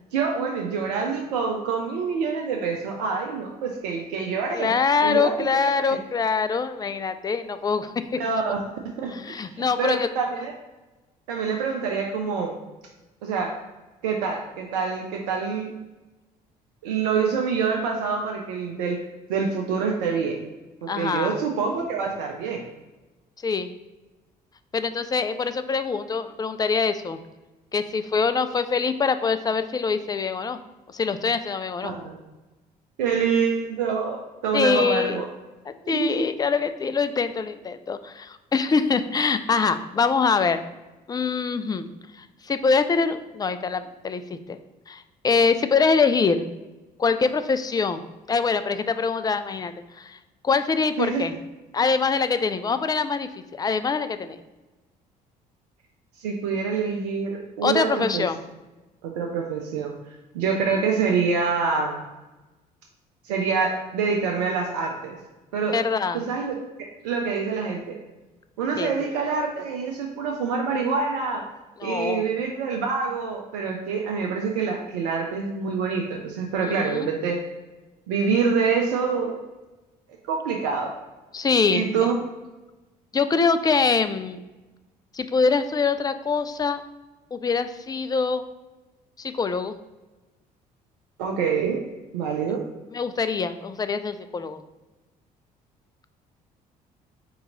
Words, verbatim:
Yo, bueno, llorando con, con mil millones de pesos. Ay, no, pues que, que llore. Claro, claro, claro, imagínate, no puedo con eso. No, No, pero pero yo, también, también le preguntaría como, o sea, ¿qué tal? ¿Qué tal? ¿Qué tal lo hizo mi yo del pasado para que el del, del futuro esté bien? Porque yo ajá, supongo que va a estar bien. sí. Pero entonces, por eso pregunto, preguntaría eso, que si fue o no fue feliz para poder saber si lo hice bien o no, o si lo estoy haciendo bien o no. Ah, qué lindo. Toma una mamá Sí, algo. sí, claro que sí, lo intento, lo intento. Ajá, vamos a ver. Ujú. Si pudieras tener, no, ahí te la, te la hiciste. Eh, si pudieras elegir cualquier profesión, ay, bueno, pero es que esta pregunta, imagínate, ¿cuál sería y por qué? Además de la que tenéis, vamos a ponerla más difícil, además de la que tenéis. Si pudiera elegir Otra una profesión, profesión, otra profesión, yo creo que sería, sería dedicarme a las artes. Pero tú ¿verdad? sabes lo que, lo que dice la gente. Uno se ¿Qué? dedica al arte y eso es puro fumar marihuana y No. vivir del vago. Pero es que a mí me parece que, la, que el arte es muy bonito. Entonces, pero claro, Ujú. obviamente vivir de eso es complicado. ¿Y Sí, tú? yo creo que mm, si pudiera estudiar otra cosa, hubiera sido psicólogo. Ok, válido. Me gustaría, me gustaría ser psicólogo.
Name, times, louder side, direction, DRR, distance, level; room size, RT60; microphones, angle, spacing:
voice 1, 0.1-4.7 5.0-6.0 8.2-8.6 8.8-10.5 11.3-12.5 13.2-13.5 14.0-15.7 16.8-19.0 19.3-20.4 20.8-22.6 31.8-32.1 33.0-35.2 35.8-36.3 51.0-51.2 56.2-58.3 59.0-59.9 60.3-62.0 63.2-65.1 65.5-65.7 66.1-66.5 67.0-68.0 68.6-71.4 71.8-77.4 78.1-79.4 80.3-80.9 81.7-82.2 91.2-91.8 92.1-92.6, right 5 dB, 80° right, 1 dB, 0.5 m, -26 dB
voice 2, 4.5-8.2 9.1-10.1 20.9-21.4 23.4-23.7 24.7-27.2 27.7-30.6 30.9-31.9 34.5-35.2 35.7-40.6 41.1-41.9 42.2-44.6 44.9-46.5 47.0-50.2 50.4-51.3 51.7-54.4 57.6-58.4 65.7-66.2 68.8-68.9 71.8-72.3 76.7-77.1 81.3-81.9 83.1-84.4 85.1-86.8 87.3-88.4 89.2-89.8 92.9-94.6, left 5 dB, 20° left, 10 dB, 0.3 m, -24 dB
3.8 x 2.8 x 3.9 m, 1.1 s
hypercardioid pair, 50°, 20 cm